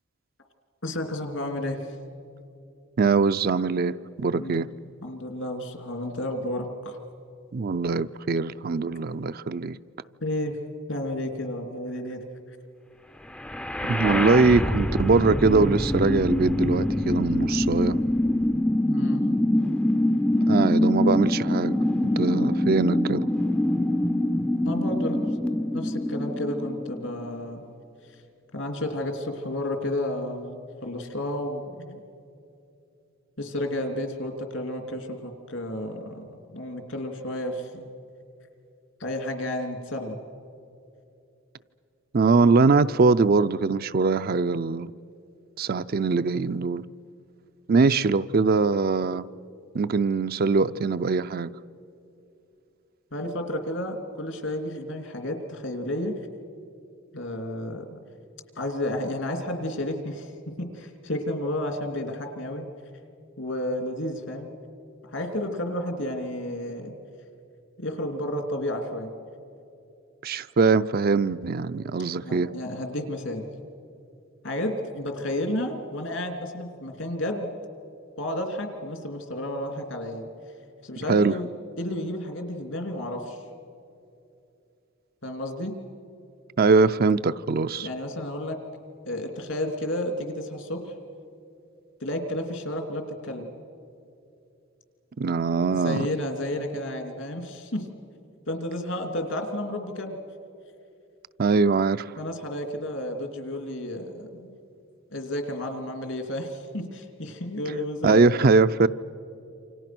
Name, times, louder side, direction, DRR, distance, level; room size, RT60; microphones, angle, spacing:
voice 1, 0.8-1.8 4.4-4.6 5.0-7.0 10.2-10.5 10.9-12.2 18.9-19.2 24.6-25.2 25.7-27.6 28.5-32.0 33.4-37.9 39.0-40.2 53.1-56.2 57.1-58.0 58.6-60.3 60.6-62.7 63.4-64.5 65.0-67.0 67.8-69.1 72.2-73.4 74.4-77.5 78.2-80.3 80.8-81.5 81.8-83.4 85.2-85.8 87.8-88.6 89.0-91.0 92.0-93.5 95.7-97.9 98.5-100.2 102.2-104.5 105.1-108.4, left 1 dB, 75° left, 5 dB, 2.9 m, -31 dB
voice 2, 3.0-4.7 7.5-9.8 13.8-18.0 20.5-21.8 22.2-23.3 42.1-44.9 45.6-46.8 47.7-49.3 49.7-51.5 70.2-72.5 81.1-81.3 86.6-87.9 95.2-96.1 101.4-102.1 108.0-108.9, right 4 dB, 45° right, 12 dB, 0.5 m, -22 dB
sound 1, 13.4-27.4, left 1 dB, 5° left, 0.5 m, -24 dB
28.5 x 26.0 x 6.1 m, 2.7 s
head